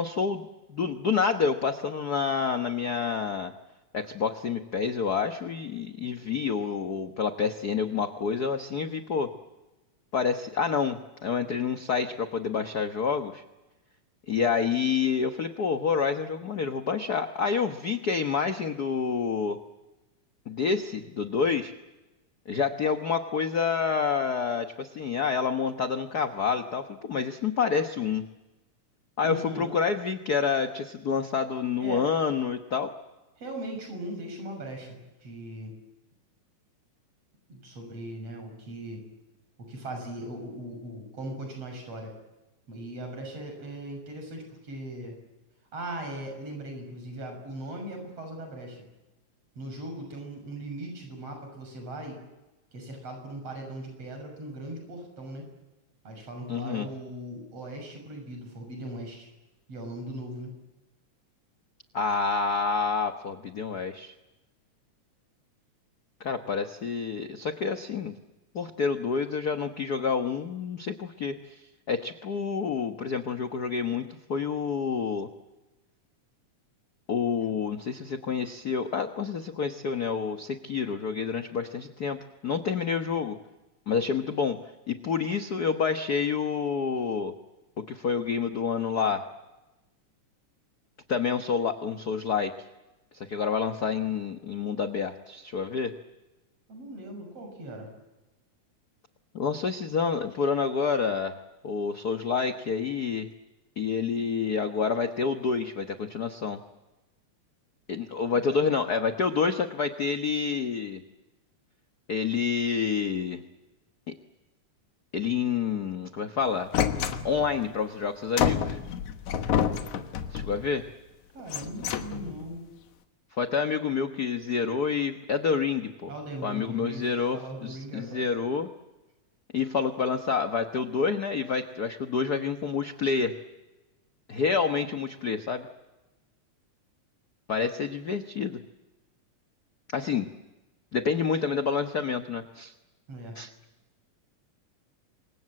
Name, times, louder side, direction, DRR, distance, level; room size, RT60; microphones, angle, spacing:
voice 1, 0.0-3.5 3.9-9.3 10.1-13.4 14.3-19.6 20.5-21.7 22.5-28.3 29.2-32.9 56.5-56.9 61.9-64.1 66.2-68.1 68.5-75.3 77.1-83.4 83.9-84.6 84.9-87.3 87.8-89.3 91.1-92.5 93.1-95.9 99.3-103.3 103.8-106.6 107.9-111.0 112.1-113.4 114.1-114.2 115.1-116.7 117.0-118.8 120.3-120.9 123.4-126.1 126.4-128.7 129.5-133.3 134.3-135.7 137.5-138.6 139.9-140.3 140.9-142.7 143.3-143.5, left 6 dB, 55° left, 7 dB, 1.0 m, -28 dB
voice 2, 29.2-29.7 31.8-32.1 33.4-35.7 37.5-39.0 39.6-42.1 42.7-45.1 45.7-48.8 49.6-52.2 52.7-55.5 56.0-59.3 59.7-60.5 96.7-97.9 108.3-108.4 121.3-122.6 126.1-128.2 143.1-143.4, right 1 dB, 55° right, 4 dB, 7.6 m, -39 dB
sound 1, 116.7-117.6 118.4-120.7 121.4-122.5, left 9 dB, 70° left, 2.6 m, -28 dB
28.5 x 24.5 x 7.6 m, 1.1 s
omnidirectional pair, 3.4 m